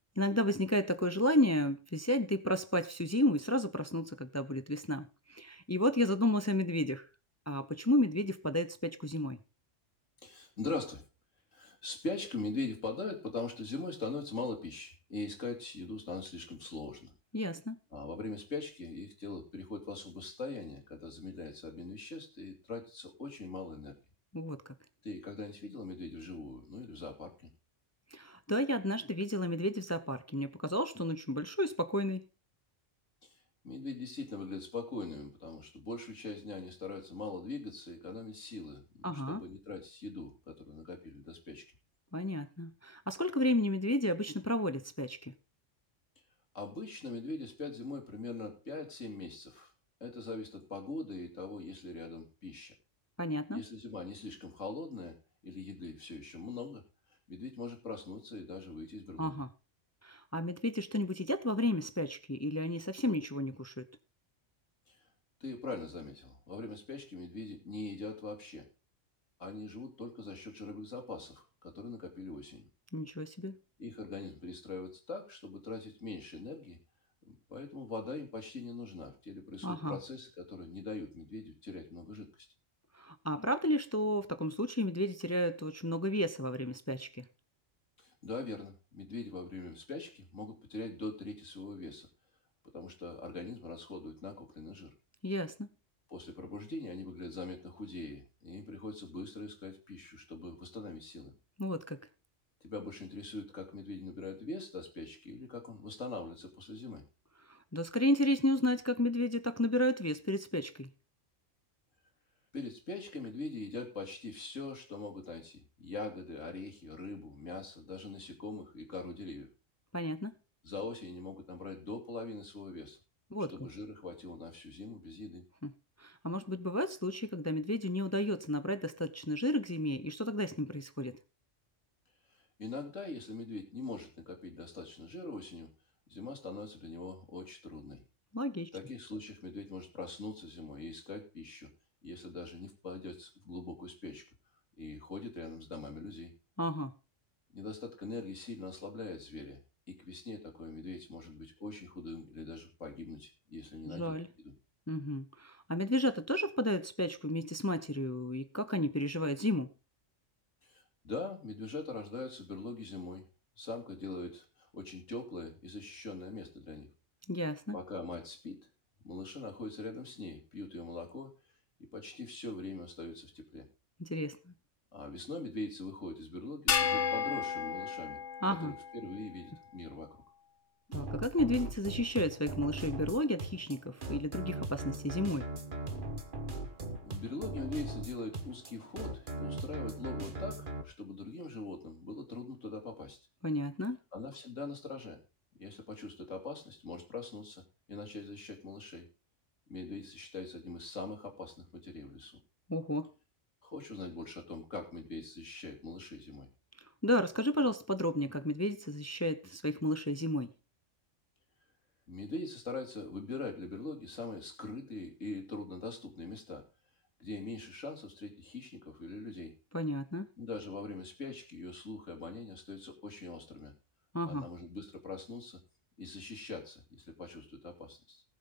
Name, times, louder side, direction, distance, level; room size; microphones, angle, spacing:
voice 1, 0.2-7.1 7.5-9.4 17.3-17.8 24.3-24.6 28.1-32.2 39.0-39.4 42.1-45.3 53.2-53.6 59.2-59.5 60.0-63.8 72.9-73.6 79.6-80.0 83.0-87.2 95.2-95.7 101.6-102.0 107.7-110.9 119.9-120.3 123.3-123.5 125.6-125.7 126.0-131.1 138.3-138.7 146.6-146.9 153.9-154.3 154.9-159.7 167.3-167.8 174.0-174.5 178.4-178.7 180.9-185.5 193.4-194.0 202.7-203.1 207.0-210.5 219.7-220.3 224.1-224.4, left 1 dB, 20° left, 0.5 m, -32 dB
voice 2, 10.2-11.0 11.5-17.1 17.9-23.9 25.0-27.5 33.2-41.7 46.5-49.7 50.0-52.7 53.5-55.2 55.4-56.8 57.3-59.4 64.9-65.0 65.4-68.7 69.4-72.6 73.8-76.8 77.2-82.5 88.0-92.1 92.7-94.9 96.1-101.3 102.6-107.0 112.5-119.5 120.6-123.0 123.5-125.4 132.3-135.7 136.1-138.0 138.7-141.7 142.0-144.2 144.8-146.3 147.5-149.6 149.9-154.5 160.6-163.2 163.6-166.9 167.7-168.6 169.0-171.4 171.8-173.7 174.9-178.2 178.5-180.2 187.0-193.2 194.1-195.2 195.6-199.1 199.7-202.4 203.6-206.5 212.1-216.6 217.2-219.5 220.4-223.7 224.2-225.6 226.0-228.2, left 3 dB, 85° left, 2.9 m, -42 dB
sound 1, 176.7-179.2, left 7 dB, 70° left, 1.2 m, -32 dB
sound 2, 180.9-190.8, right 2 dB, 45° right, 1.5 m, -39 dB
19.0 x 7.2 x 3.8 m
omnidirectional pair, 1.3 m